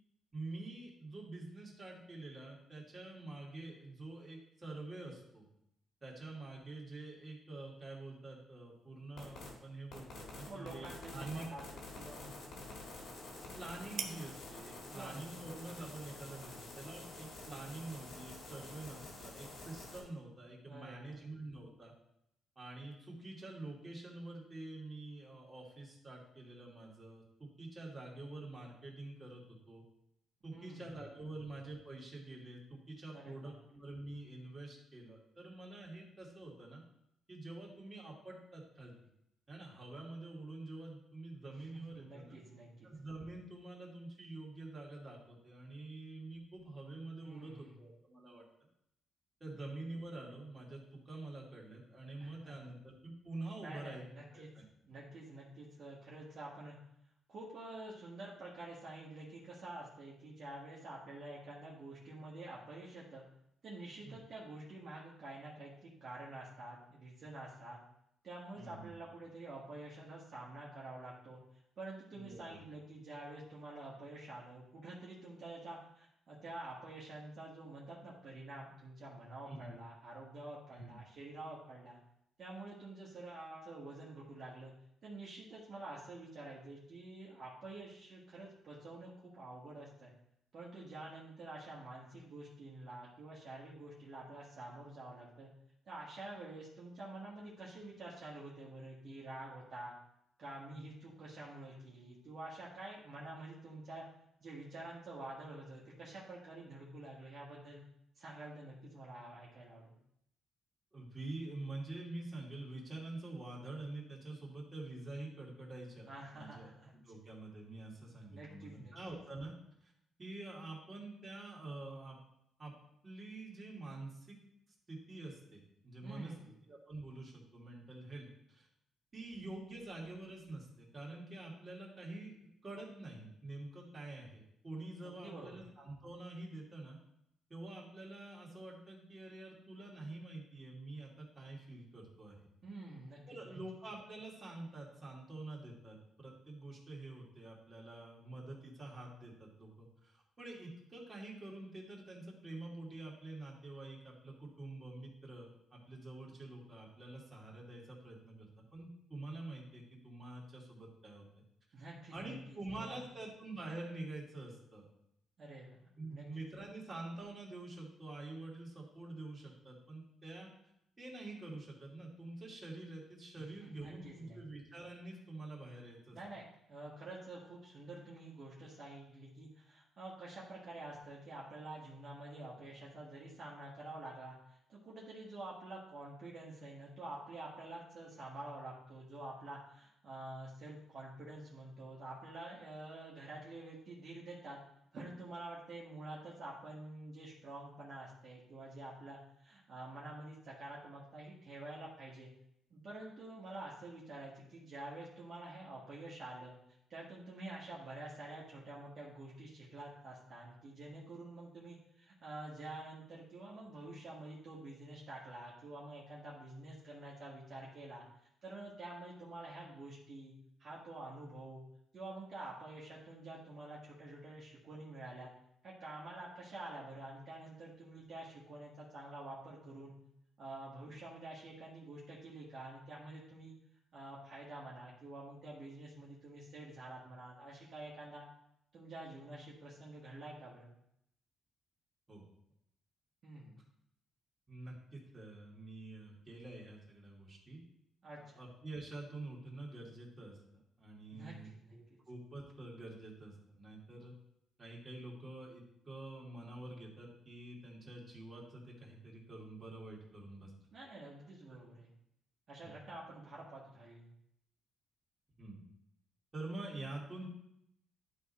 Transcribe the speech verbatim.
मी जो business start केलेला, त्याच्या मागे जो एक सर्व्हे असतो, त्याच्या मागे जे एक अ, काय बोलतात अ, पूर्ण आपण हे बोलतो ना, हो, की जे लोकांचे जे आणि मत असेल किंवा प्लॅनिंग जी असते, हां. प्लॅनिंग करूनच आपण एखादा बिझनेस त्याला एक प्लॅनिंग नव्हती, एक सर्व्हे नव्हता, एक सिस्टम नव्हता, एक बरोबर. मॅनेजमेंट नव्हता आणि चुकीच्या लोकेशनवर ते मी अ, ऑफिस स्टार्ट केलेलं माझं. चुकीच्या जागेवर मार्केटिंग करत होतो. चुकीच्या हं. जागेवर माझे पैसे गेले. चुकीच्या अरे बापरे! प्रॉडक्टवर मी इन्व्हेस्ट केलं. तर मला हे कसं होतं ना, की जेव्हा तुम्ही आपटतात खालती, आहे ना, हव्यामध्ये उडून जेव्हा तुम्ही जमिनीवर येता ना, नक्कीच, तर नक्कीच. जमीन तुम्हाला तुमची योग्य जागा दाखवते आणि मी खूप हवेमध्ये उडत हं. होतो असं मला वाटतं. त्या जमिनीवर आलो. माझ्या चुका मला कळल्यात आणि मग त्यानंतर मी पुन्हा नाही, उभं नाही. राहायचा प्रयत्न नक्कीच, केला. नक्कीच, नक्कीच. अ, खरंच आपण खूप अ, सुंदर प्रकारे सांगितलं, की कसं असतंय, की ज्यावेळेस आपल्याला एखाद्या गोष्टीमध्ये अपयश येतं, तर हं, निश्चितच त्या गोष्टीमागे काही ना काहीतरी कारण असतात, रिझन असतात. त्यामुळेच हं, हं. आपल्याला कुठेतरी अपयशाचा सामना करावा लागतो. परंतु तुम्ही बरोबर. सांगितलं, की ज्यावेळेस तुम्हाला अपयश आलं, कुठेतरी तुमच्या त्याच्या अ, त्या अपयशांचा जो म्हणतात ना परिणाम तुमच्या मनावर हं, हं. पडला, आरोग्यावर हं, हं. पडला, शरीरावर पडला. त्यामुळे तुमचं सर असं वजन घटू लागलं. तर निश्चितच मला असं विचारायचंय, की अपयश खरंच पचवणं खूप अवघड असतं. परंतु ज्यानंतर अशा मानसिक गोष्टींना किंवा शारीरिक गोष्टीला आपल्याला सामोरं जावं लागतं. तर अशा वेळेस तुमच्या मनामध्ये कसे विचार चालू होते बरं? की राग होता का मी ही चूक कशामुळे केली? किंवा अशा काय मनामध्ये तुमच्या जे विचारांचं वादळ होतं ते कशाप्रकारे धडकू लागलं ह्याबद्दल सांगाल तर नक्कीच मला ऐकायला आवडेल. वी म्हणजे मी सांगेल विचारांचं वादळ आणि त्याच्यासोबत त्या विजाही कडकडायच्या माझ्या अच्छा. डोक्यामध्ये. मी असं सांगेल तुम्हाला. नक्कीच, काय नक्कीच. होतं ना, की आपण त्या अ, आप आपली जी मानसिक स्थिती असते, जे हं. मनस्थिती आपण बोलू शकतो, मेंटल हेल्थ, ती योग्य जागेवरच नसते. कारण की आपल्याला काही कळत नाही, नेमकं काय आहे. कोणी जेव्हा अगदी आपल्याला बरोबर. सांत्वनाही देतं ना, तेव्हा आपल्याला असं वाटतं, की "अरे यार, तुला नाही माहिती आहे, मी आता काय फील करतो आहे." हं. नक्कीच, तर नक्कीच. लोकं आपल्याला सांगतात, सांत्वना देतात. प्रत्येक गोष्ट हे होते, आपल्याला मदतीचा हात देतात लोकं. पण इतकं काही करून ते तर त्यांचं प्रेमापोटी आपले नातेवाईक, आपलं कुटुंब, मित्र, आपले जवळचे लोकं आपल्याला सहारा द्यायचा प्रयत्न करतात. पण तुम्हाला माहिती आहे, की तुमच्यासोबत काय होतंय नक्कीच, आणि नक्कीच. तुम्हालाच अ, त्यातून बाहेर निघायचं असतं. अरे वाह! म नक्कीच. मित्रांनी सांत्वना देऊ शकतो, आई-वडील सपोर्ट देऊ शकतात, पण त्या ते नाही करू शकत ना. तुमचं शरीर आहे, ते शरीर घेऊन नक्कीच, तुमच्या नक्कीच. विचारांनीच तुम्हाला बाहेर यायचं नाही, असतं. नाही. अ, खरंच अ, खूप सुंदर तुम्ही ही गोष्ट सांगितली, की अ, कशाप्रकारे असतं, की आपल्याला जीवनामध्ये अपयशाचा जरी सामना करावा लागला, तर कुठेतरी जो आपला कॉन्फिडन्स आहे ना, तो आपले आपल्यालाच अ, सांभाळावा लागतो. जो आपला सेल्फ कॉन्फिडन्स म्हणतो, तर आपल्याला अ, घरातले व्यक्ती धीर देतात. परंतु मला वाटतंय मुळातच आपण जे स्ट्रॉंगपणा असते किंवा जे आपल्या अ, मनामध्ये सकारात्मकता ही ठेवायला पाहिजे. परंतु मला असं विचारायचं, की ज्यावेळेस तुम्हाला हे अपयश आलं, त्यातून तुम्ही अशा बऱ्याच साऱ्या छोट्या-मोठ्या गोष्टी शिकलाच असताल, की जेणेकरून मग तुम्ही अ, ज्यानंतर किंवा मग भविष्यामध्ये तो बिझनेस टाकला किंवा मग एखादा बिझनेस करण्याचा विचार केला, तर त्यामध्ये तुम्हाला ह्या गोष्टी, हा तो अनुभव किंवा मग त्या अपयशातून ज्या तुम्हाला छोट्या-छोट्या शिकवणी मिळाल्या, ह्या कामाला कशा आल्या बरं? आणि त्यानंतर तुम्ही त्या शिकवण्याचा चांगला वापर करून अ, भविष्यामध्ये अशी एखादी गोष्ट केली का? आणि त्यामध्ये तुम्ही अ, फायदा म्हणा किंवा मग त्या बिझनेसमध्ये तुम्ही सेट झालात म्हणा, अशी काही एखादा तुमच्या जीवनाशी प्रसंग घडलाय का बरं? हो. हं, हं. नक्कीच अ, मी अ, केलंय ह्या सगळ्या गोष्टी. अ, अच्छा. अपयशातून उठणं गरजेचं असतं आणि नक्कीच, ते नक्कीच. खूपच अ, गरजेचं असतं. नाहीतर काही-काही लोकं इतकं मनावर घेतात, की त्यांच्या जीवाचं ते काहीतरी करून बरं वाईट करून बसतात. नाही, नाही. अगदीच बरोबर आहे. अशा हं, घटना आपण फार पाहतो हल्ली. हं. तर मग यातून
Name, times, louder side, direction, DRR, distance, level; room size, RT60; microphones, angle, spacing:
voice 1, 0.3-5.5 6.0-11.5 13.3-21.9 22.6-29.8 30.4-36.8 37.3-38.9 39.5-42.4 42.8-48.4 49.4-54.0 54.3-54.6 64.0-64.2 68.5-68.9 72.1-72.6 79.5-79.7 80.7-81.0 100.7-100.8 110.9-116.1 116.3-116.7 117.0-119.5 119.8-119.9 120.2-122.2 122.6-122.7 123.0-124.4 124.9-126.3 126.7-128.7 129.1-132.4 132.6-137.0 137.5-142.4 143.2-161.3 161.8-161.9 162.1-164.9 166.0-170.5 171.0-176.2 242.1-242.2 244.5-247.6 248.3-254.1 254.6-260.5 261.5-261.6 262.6-262.8 265.4-265.6 266.3-267.3, right 2 dB, 30° right, -4 dB, 2.6 m, -47 dB
sound 1, 9.2-9.5 9.9-20.0, left 2 dB, 75° left, 2.8 m, -49 dB
sound 2, 9.6-17.4, right 7 dB, 70° right, 0.8 m, -53 dB
voice 2, 10.5-11.6 11.9-12.7 14.9-15.4 20.7-21.2 30.5-30.9 33.1-33.6 41.5-42.9 47.2-47.7 52.2-52.6 53.6-54.5 54.9-56.8 57.3-63.2 63.6-67.8 68.2-71.4 71.8-82.0 82.4-84.7 85.0-90.1 90.5-95.5 95.8-99.9 100.4-104.0 104.4-107.8 108.2-110.0 116.1-116.9 118.3-118.9 126.0-126.5 135.0-135.7 142.6-143.2 143.4-143.6 161.7-162.4 162.7-163.0 165.4-166.2 173.4-174.4 176.1-194.6 194.9-202.3 202.7-206.6 206.9-218.0 218.4-220.3 220.6-221.6 221.9-225.3 225.6-229.9 230.4-233.5 233.9-238.3 238.7-240.7 243.2-243.6 248.0-248.2 251.1-252.0 260.7-261.9 262.5-264.1, right 2 dB, 50° right, -6 dB, 1.7 m, -49 dB
11.0 x 3.7 x 4.3 m, 0.77 s
cardioid pair, 90°, 0 cm